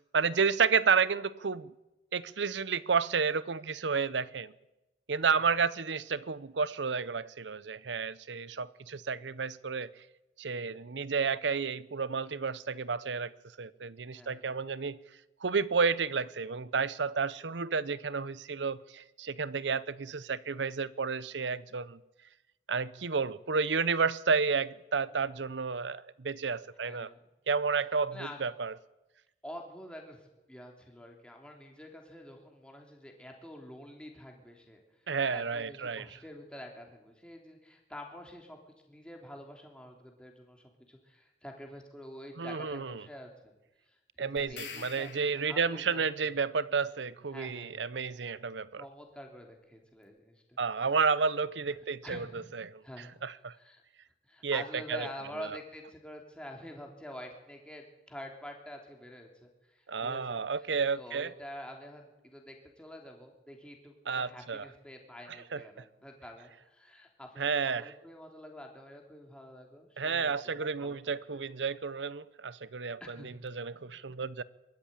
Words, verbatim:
মানে জিনিসটাকে তারা কিন্তু খুব explicitly কষ্টের এরকম কিছু হয়ে দেখেন। কিন্তু আমার কাছে জিনিসটা খুব কষ্টদায়ক লাগছিল যে হ্যাঁ, সে সবকিছু sacrifice করে সে নিজে একাই এই পুরো multiverse টাকে বাঁচায় রাখতেছে। তো জিনিসটা হ্যাঁ। কেমন জানি খুবই poetic লাগছে এবং তার সা তার শুরুটা যেখানে হইছিল সেখান থেকে এত কিছু sacrifice এর পরে সে একজন আর কি বলবো? পুরো universe টাই এক তা তার জন্য আ বেঁচে আছে, তাই না? কেমন একটা মানে অদ্ভুত আ ব্যাপার। অদ্ভুত একটা স ইয়া ছিল আরকি। আমার নিজের কাছে যখন মনে হয়েছে যে এত lonely থাকবে সে, হ্যাঁ, এত রাইট, বেশি রাইট। কষ্টের ভিতরে একা থাকবে। সে যে তারপর সে সবকিছু নিজের ভালোবাসার মানুষদের জন্য সবকিছু sacrifice করে ওই হুম, হুম, জায়গাটায় হুম। বসে আছে। ইটস Amazing অ্যামেজিং মানে যে অ্যান্ড redemption এর যে আনবিলিভেবল। ব্যাপারটা আছে হ্যাঁ, খুবই হ্যাঁ। amazing একটা ব্যাপার। চমৎকার করে দেখিয়েছিল এই জিনিসটা। আ আমার আবার লোকি দেখতে ইচ্ছা করতেছে এখন। কি একটা আসলে ভাই ক্যারেক্টার আমারও না? দেখতে ইচ্ছে করেছে। আমি ভাবছি হোয়াইট স্নেক এর থার্ড পার্ট টা আজকে বের হয়েছে। আ ঠিক আছে? ওকে, তো ওকে। ওইটা আমি এখন একটু দেখতে চলে যাব। দেখি একটু কোনো আচ্ছা। হ্যাপিনেস পেয়ে পায় নাকি এরা তারা। আপনার সাথে হ্যাঁ। কথা বলে খুবই মজা লাগলো। আড্ডা মেরে খুবই ভালো লাগলো। হ্যাঁ, আশা শুভরাত্রি। করি ভালো মুভিটা খুব থাকবেন। এনজয় করবেন। আশা করি আপনার দিনটা যেন খুব সুন্দর যায়।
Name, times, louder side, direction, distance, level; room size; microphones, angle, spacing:
voice 1, 0.1-1.7 2.1-4.5 5.1-9.9 10.4-13.3 13.6-15.0 15.4-22.0 22.7-27.1 27.5-28.7 35.1-36.1 42.4-43.1 44.2-48.8 50.6-52.3 52.6-52.8 53.2-53.5 54.4-55.1 55.4-55.5 59.9-61.3 64.1-64.7 65.5-65.6 67.4-67.9 70.0-74.4, right 5 dB, 90° right, 0.7 m, -31 dB
voice 2, 14.1-14.6 26.8-27.2 28.1-28.4 29.4-34.8 35.3-38.6 38.9-43.5 43.8-46.1 47.3-47.8 48.8-50.6 52.0-52.4 52.8-53.1 53.5-53.8 54.3-71.4 73.0-73.3, equal, 5° left, 3.3 m, -47 dB
sound 1, 44.4-45.9, left 6 dB, 80° left, 3.6 m, -46 dB
23.5 x 13.5 x 9.0 m
head